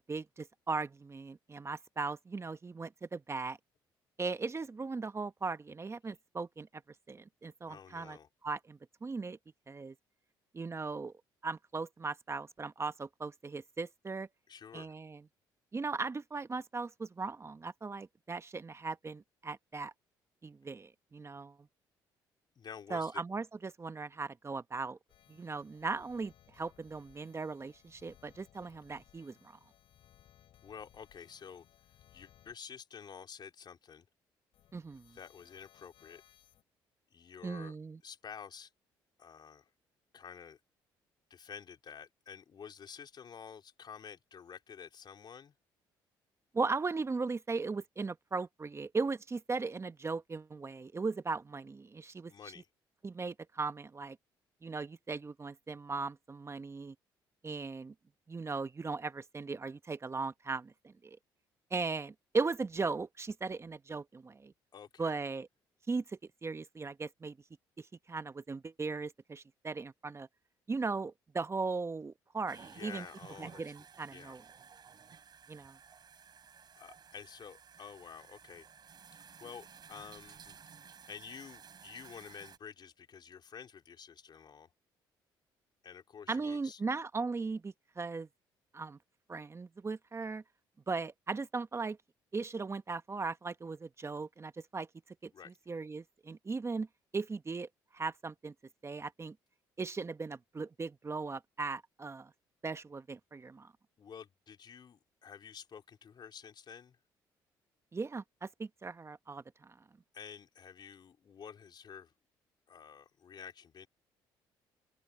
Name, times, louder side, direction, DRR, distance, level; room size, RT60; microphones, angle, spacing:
voice 1, 0.0-3.6 4.2-6.7 7.1-8.2 8.4-9.4 9.7-9.9 10.5-11.1 11.4-14.3 14.7-15.2 15.7-19.9 20.4-21.5 22.9-25.0 25.3-29.6 34.7-35.1 37.4-38.0 46.5-52.3 53.0-54.2 54.6-56.9 57.4-57.9 58.3-60.9 61.7-64.5 65.0-65.5 65.9-67.3 67.8-70.3 70.7-73.0 73.4-74.4 75.5-75.8 86.3-88.3 88.7-89.0 89.3-90.4 90.9-92.0 92.3-94.9 95.2-95.3 95.7-96.9 97.1-97.7 97.9-98.5 98.8-99.3 99.8-102.3 102.6-103.7 107.9-109.8, right 4 dB, 30° right, 1.1 m, -38 dB
voice 2, 7.7-8.3 14.5-14.9 22.6-23.2 30.6-31.7 32.1-34.1 34.9-36.2 37.1-37.8 38.0-38.7 39.2-39.7 40.1-40.6 41.3-45.5 52.3-52.7 64.7-65.1 72.5-73.7 74.1-74.4 76.8-78.7 79.4-84.7 85.8-86.8 95.3-95.5 104.0-107.0 110.1-112.1 112.7-113.9, left 7 dB, 50° left, 3.9 m, -50 dB
sound 1, 25.1-32.5 34.5-36.6, left 11 dB, 70° left, 4.3 m, -64 dB
sound 2, 72.5-82.6, right 7 dB, 50° right, 3.7 m, -55 dB
open air
supercardioid pair, 65°, 10 cm